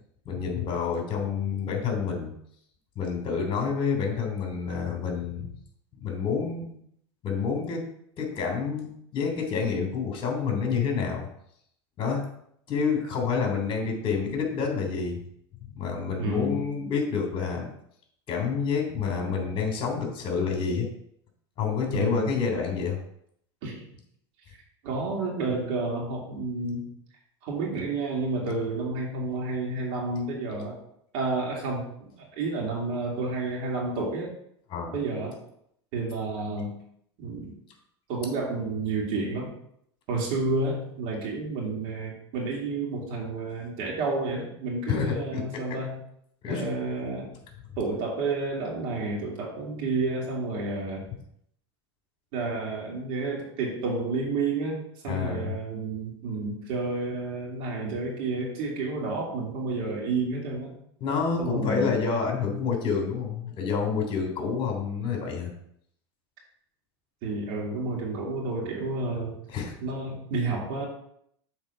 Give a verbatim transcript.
mình nhìn vào trong bản thân mình mình tự nói với bản thân mình là mình mình muốn mình muốn cái cái cảm giác, cái trải nghiệm của cuộc sống mình nó như thế nào đó, chứ không phải là mình đang đi tìm cái đích đến là gì, mà mình ừ. muốn biết được là cảm giác mà mình đang sống thực sự là gì. Ông có trải qua cái giai đoạn vậy không? Có đợt uh, không, không biết nữa nha, nhưng mà từ năm hai không hai lăm tới giờ, à, không, ý là năm tôi hai mươi lăm tuổi á, à. Tới giờ thì là tôi cũng gặp nhiều chuyện lắm. Hồi xưa á, là kiểu mình mình y như một thằng trẻ trâu vậy, mình cứ sao ta uh, tụ tập đánh này tụ tập đánh kia, xong rồi uh, những tiệc tùng liên miên á, xong à. rồi uh, chơi này chơi kia, chứ kiểu đó mình không bao giờ yên hết trơn á. Nó cũng phải là do ảnh hưởng của môi trường đúng không? Là do môi trường cũ của ông nó như vậy hả? Thì ừ, cái môi trường cũ của tôi kiểu uh, nó đi học á,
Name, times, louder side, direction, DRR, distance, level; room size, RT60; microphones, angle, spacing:
voice 1, 0.2-2.3 2.9-5.5 6.0-6.7 7.2-7.8 8.2-11.2 12.0-12.3 12.7-15.2 15.7-17.7 18.3-20.9 21.6-23.0 34.7-34.9 44.9-45.4 46.4-46.6 55.1-55.5 61.0-65.5 69.5-69.7, left 5 dB, 35° left, 1 dB, 3.1 m, -28 dB
voice 2, 16.2-16.6 21.9-22.3 23.6-23.8 24.8-26.9 27.4-30.8 31.1-34.3 34.9-35.4 35.9-36.7 37.2-37.6 38.1-39.6 40.1-46.0 46.5-47.3 47.8-51.1 52.3-60.8 61.4-61.9 67.2-69.4 69.8-70.9, right 3 dB, 60° right, -1 dB, 2.7 m, -30 dB
7.2 x 4.1 x 5.7 m, 0.70 s
hypercardioid pair, 105°, 14 cm